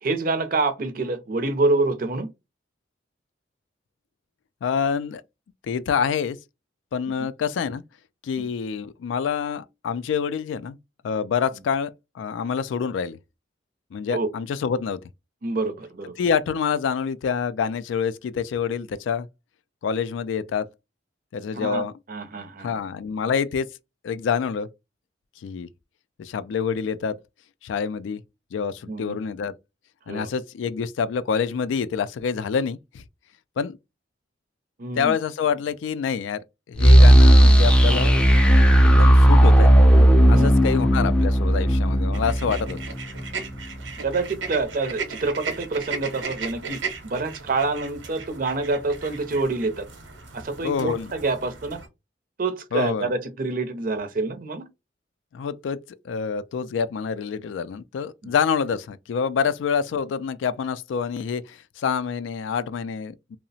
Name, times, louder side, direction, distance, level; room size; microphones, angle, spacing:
voice 1, 0.0-2.3 8.4-8.5 14.1-14.3 15.4-16.2 21.5-22.8 28.9-29.2 30.1-30.3 34.8-35.1 40.3-40.5 44.0-49.9 50.3-51.8 52.4-54.7 58.2-58.3, right 3 dB, 45° right, 0.5 m, -27 dB
voice 2, 4.6-5.2 5.6-6.4 6.9-7.8 8.2-10.8 11.0-13.2 13.9-15.0 16.2-19.3 19.8-20.7 21.3-21.9 22.4-23.7 24.0-24.7 25.4-25.7 26.2-27.2 27.6-28.2 28.5-29.5 30.1-33.0 33.6-33.8 35.0-36.4 36.7-38.1 38.8-42.8 50.6-51.1 52.7-53.1 55.3-55.8 56.0-63.4, left 6 dB, 80° left, 0.3 m, -27 dB
sound 1, 36.8-43.6, equal, 5° left, 0.4 m, -15 dB
sound 2, 42.1-51.9, right 5 dB, 85° right, 0.8 m, -36 dB
2.8 x 2.0 x 2.6 m
head